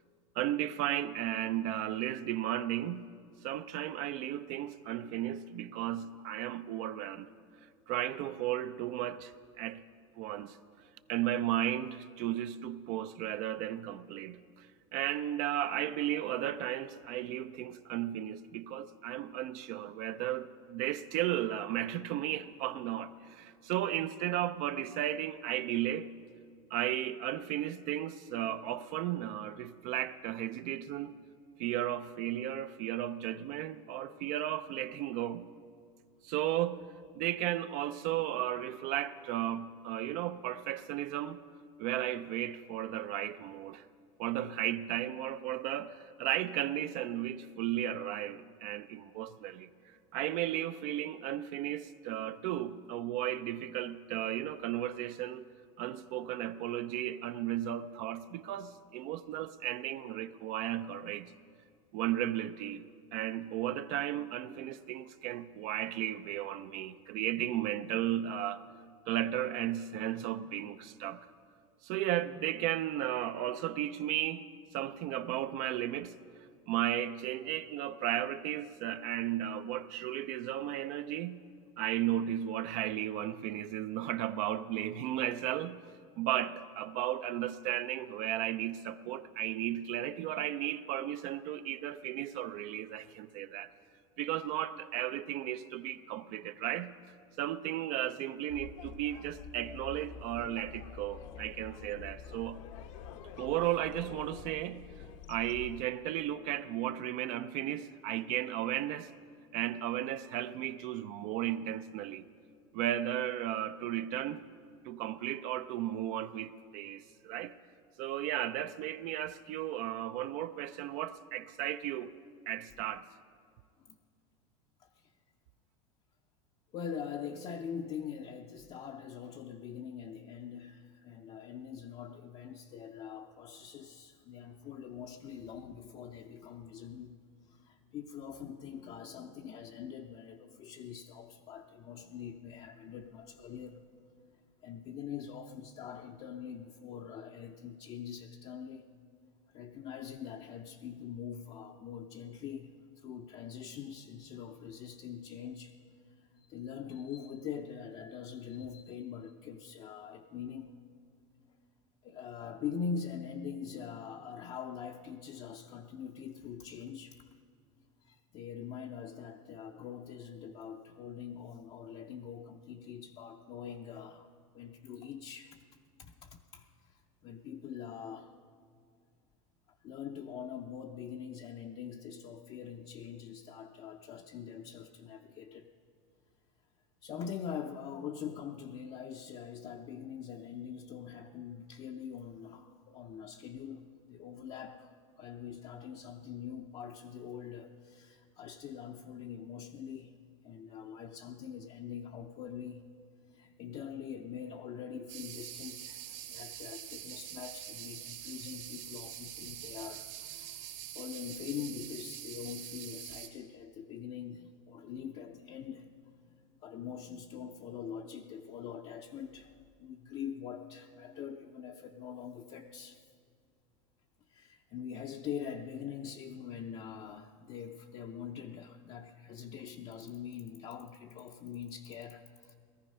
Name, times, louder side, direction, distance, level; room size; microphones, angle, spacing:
voice 1, 0.4-3.1 3.4-7.3 7.9-9.3 9.6-9.8 10.2-10.6 11.1-14.7 14.9-26.1 26.7-31.2 31.6-35.5 36.2-36.9 37.1-41.4 41.8-43.9 44.2-49.7 50.1-55.5 55.8-61.3 61.9-62.9 63.1-68.6 69.1-71.3 71.8-74.4 74.7-76.2 76.7-81.4 81.8-85.8 86.2-93.7 94.2-96.9 97.4-102.6 103.4-104.9 105.3-109.1 109.5-112.2 112.7-114.4 114.8-117.5 118.0-122.1 122.5-123.1, right 12 dB, 50° right, 0.5 m, -34 dB
sound 1, 98.5-105.8, left 8 dB, 70° left, 0.9 m, -47 dB
voice 2, 124.8-125.1 126.7-137.1 137.4-143.8 144.6-148.9 149.5-155.8 156.4-160.8 162.0-167.2 168.0-174.3 174.5-175.6 176.0-178.3 179.8-185.7 187.0-200.2 200.4-202.8 203.3-216.1 216.6-219.5 219.8-223.0 224.3-232.5, left 8 dB, 35° left, 0.6 m, -43 dB
sound 2, 205.1-213.3, right 12 dB, 70° right, 2.5 m, -45 dB
18.5 x 13.5 x 5.5 m
supercardioid pair, 135°, 17 cm